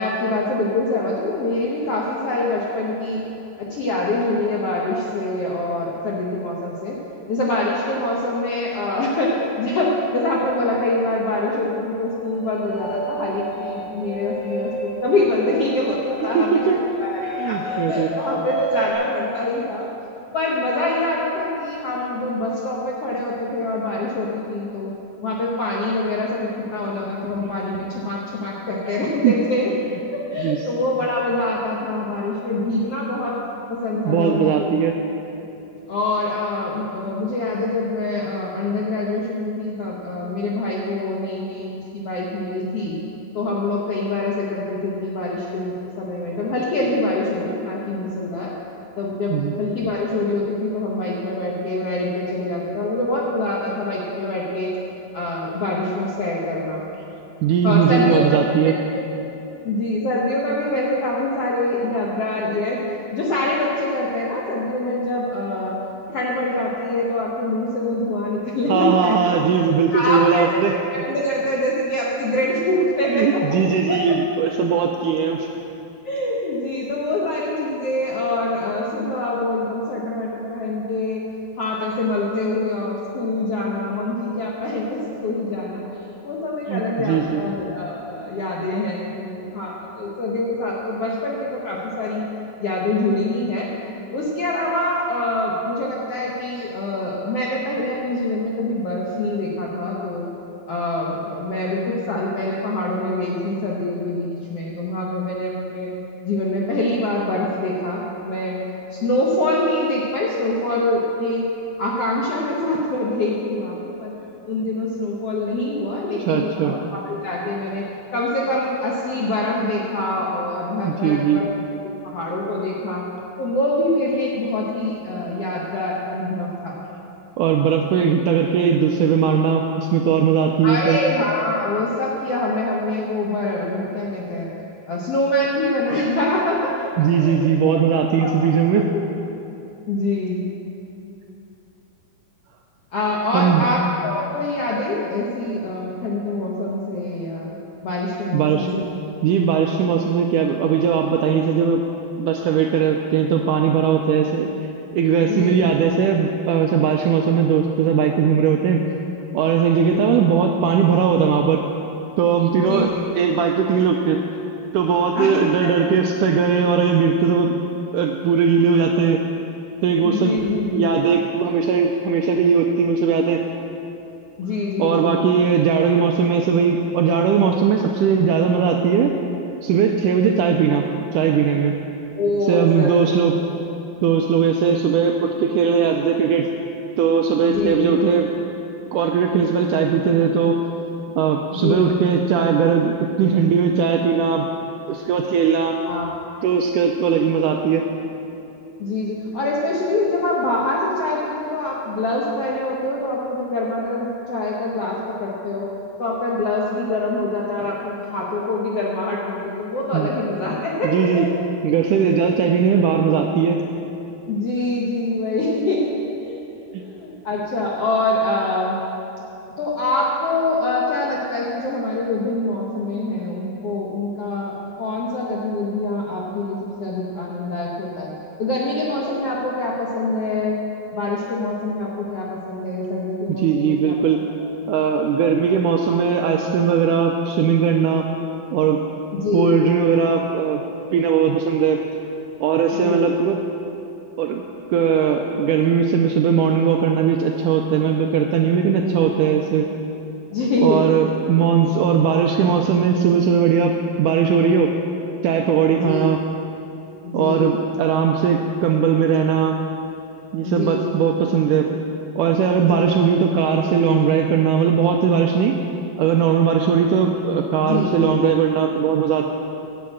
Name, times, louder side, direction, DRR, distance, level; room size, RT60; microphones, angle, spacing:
voice 1, 0.0-3.2 3.6-7.0 7.3-19.9 20.3-24.9 25.2-29.7 30.1-33.4 33.7-34.7 35.9-42.9 43.3-48.5 49.0-54.7 55.1-56.8 57.6-58.3 58.6-59.0 59.6-62.8 63.1-65.8 66.1-70.6 70.9-73.6 73.9-74.2 76.0-81.2 81.6-92.2 92.6-93.7 94.1-100.3 100.7-105.9 106.2-108.6 108.9-111.5 111.8-114.1 114.5-117.8 118.1-121.5 122.0-123.0 123.4-126.8 130.6-134.5 134.9-136.9 137.2-137.8 138.2-139.0 139.9-140.4 142.9-147.5 147.8-148.8 155.2-155.7 159.8-160.1 162.5-163.0 165.1-165.3 165.6-165.7 170.0-170.9 174.4-175.2 182.1-183.5 187.4-188.0 191.5-191.9 195.8-196.2 198.8-205.7 206.0-211.3 212.1-212.3 214.3-215.9 216.2-216.4 216.8-218.8 219.6-228.1 228.4-230.6 230.9-233.9 234.4-234.5 239.1-239.6 242.7-243.1 248.8-249.0 250.3-250.8 255.7-256.1 257.0-257.6 260.4-261.0 262.6-262.9 267.6-268.3, left 2 dB, 70° left, -3 dB, 1.5 m, -24 dB
sound 1, 10.2-18.9, right 1 dB, 50° left, 2.5 m, -31 dB
voice 2, 16.3-16.8 17.4-18.1 29.2-29.3 30.4-30.6 34.0-35.0 49.3-49.5 57.4-58.7 68.7-70.7 73.1-75.5 86.7-87.4 116.3-116.7 120.8-121.4 127.4-131.0 137.0-138.9 143.3-143.6 148.3-148.7 149.2-151.8 152.2-154.5 154.9-158.8 159.3-161.6 162.2-162.9 163.2-164.2 164.7-167.6 167.9-169.2 169.8-170.4 170.7-173.4 174.8-179.1 179.6-181.8 182.5-183.4 184.0-186.5 187.0-188.3 188.9-190.6 191.2-194.5 194.9-195.8 196.4-197.8 209.9-210.1 210.8-211.3 211.6-213.6 233.3-234.2 234.7-238.1 238.5-238.8 239.3-240.6 240.9-241.9 242.4-243.4 244.2-244.4 244.7-249.7 250.6-254.8 255.2-256.2 257.1-259.6 260.3-261.7 262.2-265.6 266.0-269.4, right 7 dB, 85° right, 3 dB, 1.9 m, -19 dB
10.5 x 7.6 x 8.6 m, 2.9 s
omnidirectional pair, 4.2 m